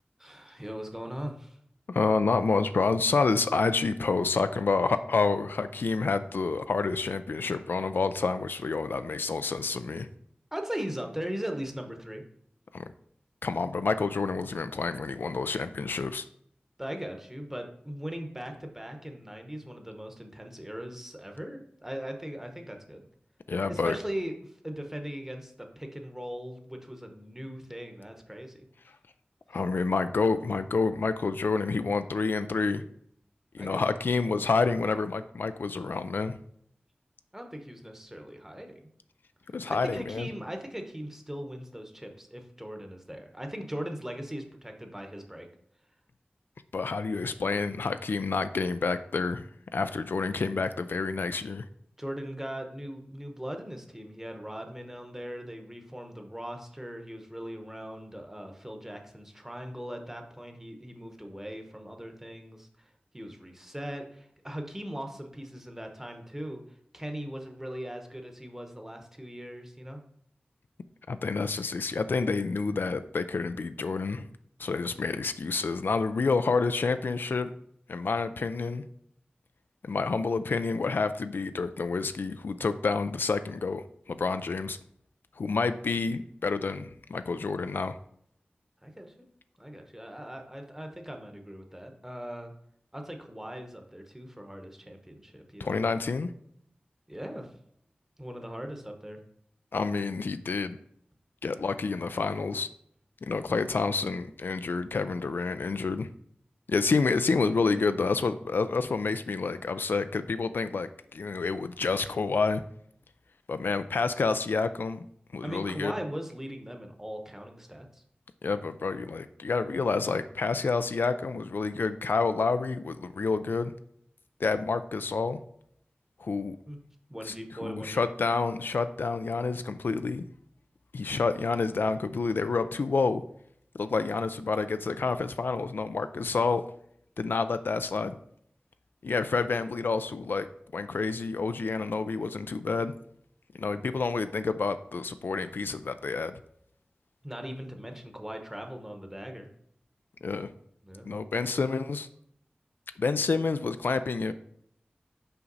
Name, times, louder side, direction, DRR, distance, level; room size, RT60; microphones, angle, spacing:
voice 1, 0.2-1.6 10.5-12.2 16.8-23.0 23.6-28.7 33.6-33.8 37.3-38.8 39.7-45.5 52.0-66.6 66.9-70.0 88.8-89.1 89.6-92.5 92.9-95.8 97.1-97.6 98.2-99.2 115.4-118.0 126.7-126.8 127.1-128.1 147.2-149.5 150.8-151.1, equal, 10° right, 4 dB, 1.0 m, -39 dB
voice 2, 1.9-10.1 12.7-12.8 13.4-16.2 23.5-24.0 29.5-32.9 33.5-36.4 39.5-40.3 46.7-51.7 71.1-74.3 74.6-77.5 77.9-78.8 79.8-84.8 85.4-88.0 95.6-96.3 99.7-100.8 101.4-102.7 103.3-106.1 106.7-112.6 113.5-115.0 115.3-115.9 118.4-123.7 124.4-125.4 126.2-126.6 127.2-127.3 127.6-130.3 130.9-133.2 133.7-136.6 137.2-138.1 139.0-140.5 140.7-142.9 143.5-146.4 150.2-150.5 151.0-152.1 153.0-154.3, left 4 dB, 85° left, 10 dB, 0.3 m, -28 dB
5.7 x 5.1 x 4.0 m, 0.69 s
wide cardioid pair, 65°, 3 cm